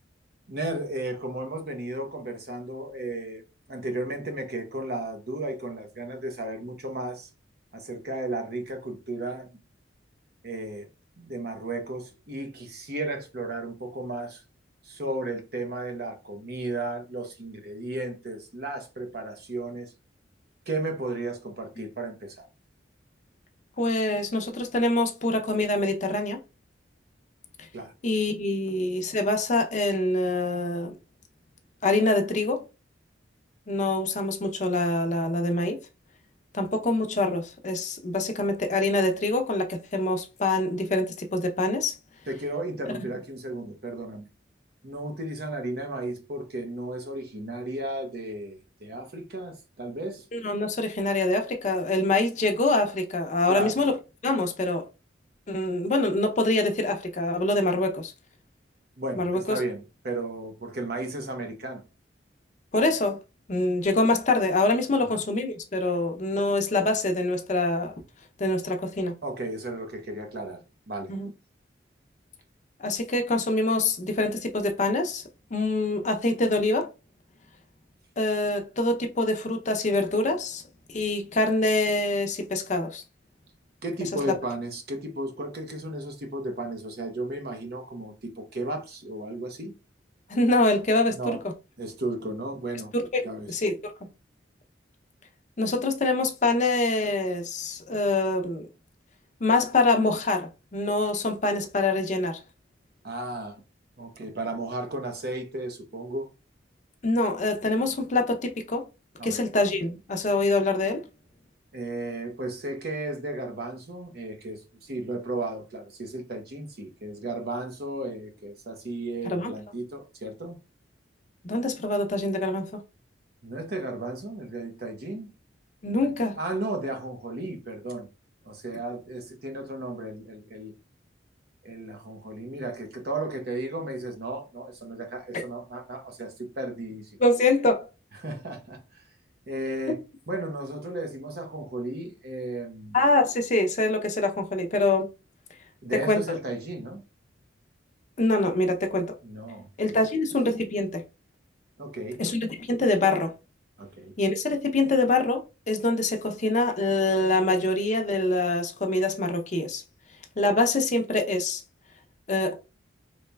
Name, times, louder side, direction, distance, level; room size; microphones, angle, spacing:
voice 1, 0.5-3.4 3.7-7.3 7.7-9.5 10.4-10.9 11.2-14.4 14.8-19.9 20.7-22.5 27.7-27.9 42.3-44.3 44.8-50.2 53.5-53.8 59.0-61.8 65.1-65.2 69.2-70.6 70.9-71.1 83.8-89.7 91.1-91.4 91.8-92.9 93.2-93.5 103.0-103.6 104.0-106.3 109.2-109.5 111.7-120.6 123.4-125.3 126.0-128.1 128.4-130.7 131.6-137.1 138.2-139.0 139.5-140.0 140.3-143.0 145.8-147.0 149.2-149.7 151.8-152.2 153.8-154.1, right 2 dB, 55° right, 0.8 m, -34 dB
voice 2, 23.8-26.4 27.6-27.7 28.0-31.0 31.8-32.7 33.7-35.8 36.5-41.9 50.3-53.9 54.2-54.8 55.5-58.1 59.2-59.6 62.7-63.2 63.5-67.9 68.4-69.1 71.1-71.3 72.8-75.2 75.5-76.9 78.2-80.6 80.9-83.0 90.3-91.4 92.9-93.2 93.5-93.9 95.6-98.7 99.4-102.4 107.0-108.8 109.2-111.0 119.3-119.5 121.4-122.8 125.8-126.4 135.3-135.4 137.2-137.9 139.9-140.0 142.9-145.1 145.9-146.2 148.2-149.1 149.8-151.0 152.2-153.3 154.2-159.8 160.4-161.6 162.3-162.5, left 2 dB, 40° left, 0.6 m, -25 dB
4.0 x 3.2 x 2.2 m
head